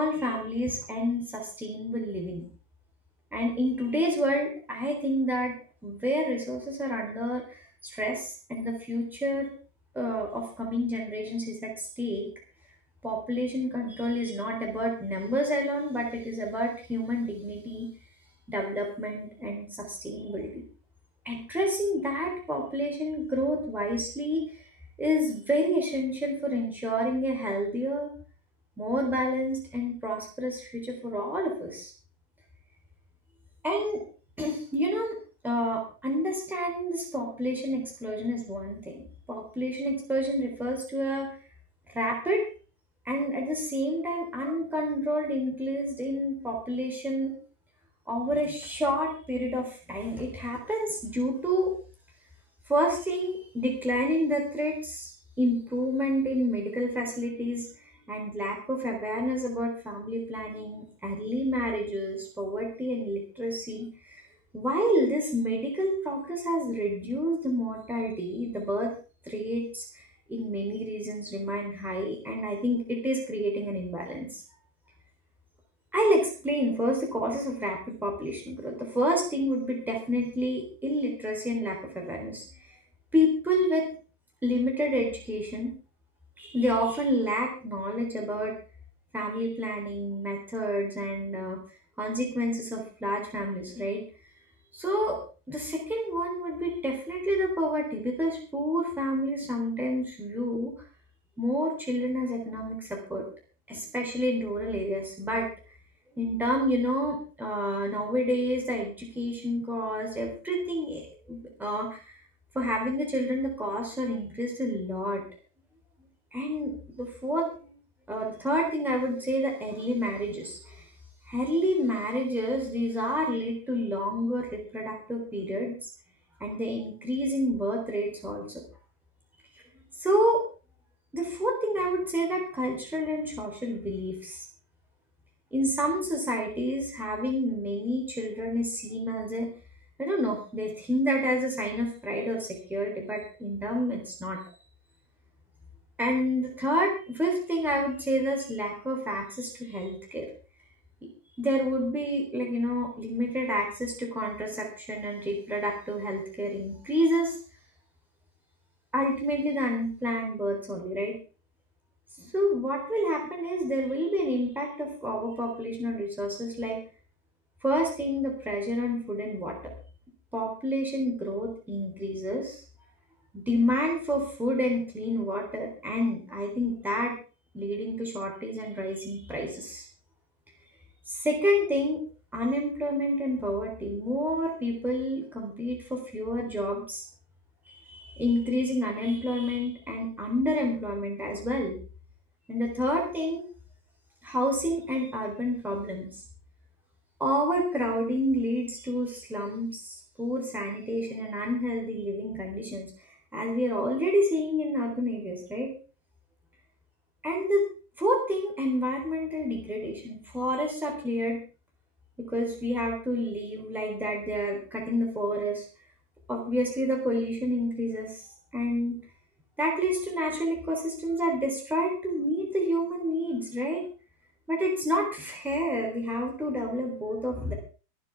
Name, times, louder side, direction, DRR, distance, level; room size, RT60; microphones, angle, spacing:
voice 1, 0.0-2.4 3.3-5.5 5.8-9.5 9.9-11.7 12.0-12.3 13.0-17.9 18.5-20.6 21.3-24.4 25.0-28.1 28.8-31.9 33.6-34.0 34.4-35.2 35.4-39.0 39.3-41.3 41.9-42.4 43.1-47.3 48.1-51.7 52.7-55.1 55.4-57.7 58.1-64.2 64.5-68.9 69.3-74.4 75.9-82.4 83.1-83.8 84.4-85.7 86.4-88.5 89.1-91.6 92.0-94.0 94.7-95.2 95.5-100.7 101.4-103.2 103.7-105.5 106.1-112.0 112.5-115.2 116.3-117.7 118.1-120.8 121.3-125.8 126.4-128.6 130.0-130.4 131.1-134.4 135.5-139.5 140.0-144.4 146.0-150.3 151.4-157.4 158.9-161.2 162.2-166.8 167.6-169.6 170.3-172.6 173.3-177.1 177.5-179.8 181.1-182.0 182.3-187.0 187.7-191.8 192.5-193.4 194.2-196.2 197.2-202.9 203.3-205.7 207.2-207.6 208.0-211.4 212.2-215.6 216.3-218.2 218.5-219.0 219.6-223.8 224.5-227.5, equal, 5° right, 0 dB, 3.8 m, -29 dB
26.0 x 9.9 x 3.6 m, 0.35 s
supercardioid pair, 165°, 45 cm